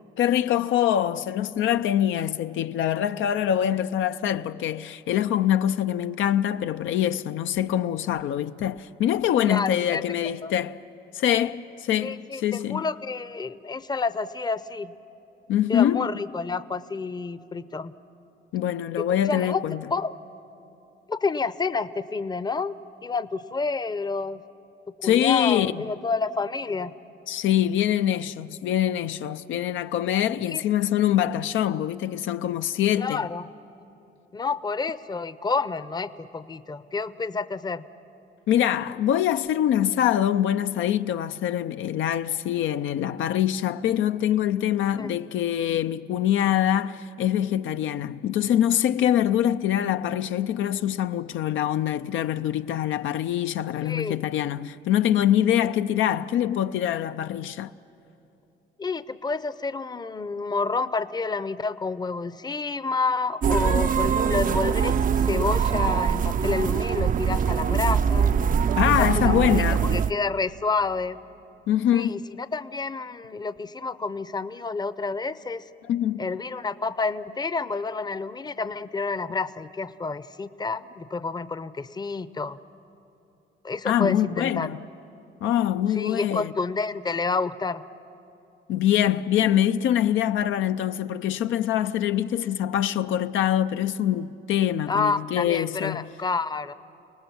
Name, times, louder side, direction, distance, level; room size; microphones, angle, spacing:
voice 1, 0.2-10.8 11.1-12.9 15.5-16.1 18.5-19.8 25.0-25.8 27.3-33.3 38.5-57.7 68.8-69.8 71.7-72.3 75.8-76.3 83.9-84.8 85.4-86.5 88.7-96.1, left 11 dB, 80° left, 0.5 m, -24 dB
voice 2, 9.5-10.0 10.4-10.5 12.0-14.9 15.7-17.9 19.0-19.6 19.9-20.2 21.1-22.7 23.0-24.4 25.0-26.9 30.5-30.6 33.0-33.5 34.3-37.8 45.0-45.2 53.8-54.2 58.8-65.0 65.3-68.3 68.9-71.2 71.9-72.2 72.5-75.6 76.2-82.6 83.6-84.7 85.9-87.8 94.9-96.7, left 4 dB, 20° left, 0.6 m, -29 dB
sound 1, 63.4-70.1, right 7 dB, 45° right, 0.5 m, -23 dB
29.5 x 19.0 x 7.1 m
cardioid pair, 90°, 20 cm